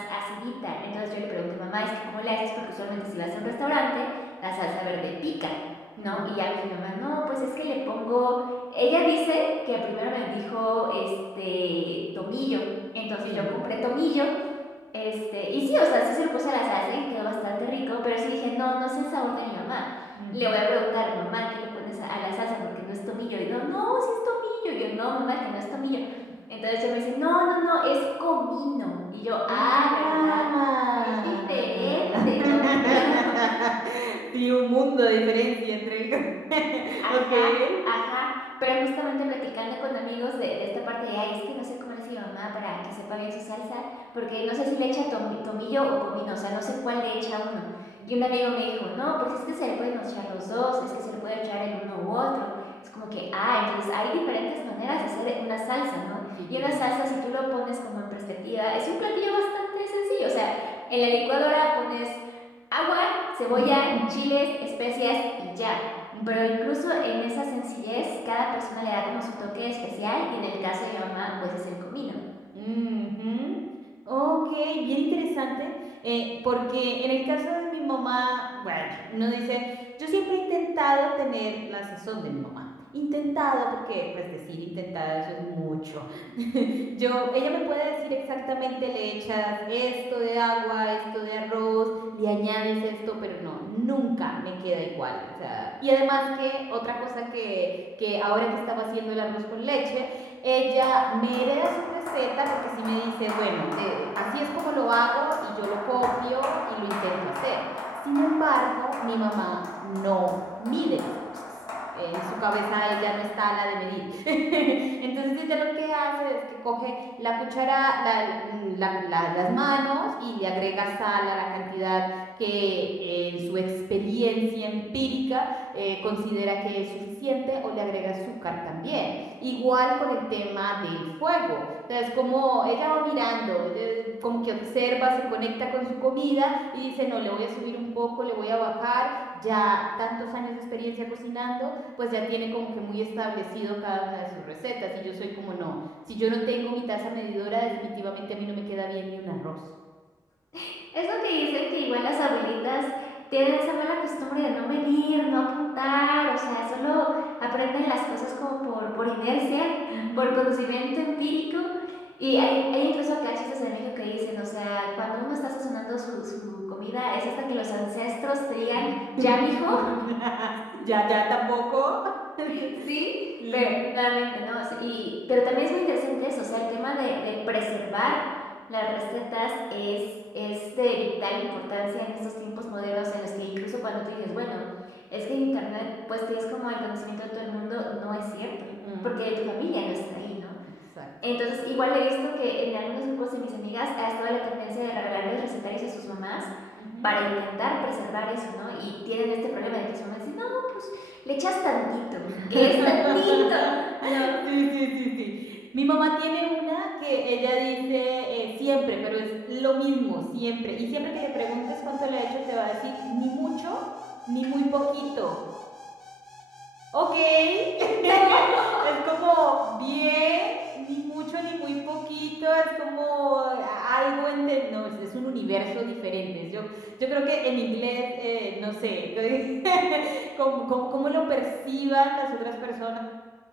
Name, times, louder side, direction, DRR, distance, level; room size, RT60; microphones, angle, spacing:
voice 1, 0.0-5.5 6.0-12.6 12.9-14.3 14.9-20.0 20.3-26.2 26.5-30.5 31.0-33.5 37.0-37.5 37.9-38.3 38.6-62.4 62.7-63.1 63.4-65.8 66.3-72.2 150.5-169.9 170.7-170.8 172.5-178.2 178.7-180.0 180.3-188.7 189.0-190.5 191.2-196.7 197.0-204.6 217.8-218.9, left 1 dB, 50° left, -2 dB, 0.7 m, -27 dB
voice 2, 20.1-20.6 26.2-26.3 29.5-37.9 48.0-48.3 56.4-56.8 60.9-61.2 63.5-64.0 66.1-66.5 72.5-73.7 74.1-82.6 82.9-107.6 108.0-111.1 111.9-129.1 129.4-131.6 131.9-145.8 146.1-149.5 159.9-160.3 168.8-169.3 169.7-170.5 170.8-172.1 172.4-172.9 173.4-173.9 188.6-189.2 191.0-191.1 196.8-197.1 202.2-203.7 204.0-213.8 214.3-215.4 216.9-233.0, right 2 dB, 60° right, 2 dB, 0.5 m, -27 dB
sound 1, 100.8-113.8, left 2 dB, 85° left, 0.8 m, -36 dB
sound 2, 211.2-222.3, left 2 dB, 5° left, 0.4 m, -43 dB
4.5 x 2.3 x 4.6 m, 1.4 s
wide cardioid pair, 160°, 7 cm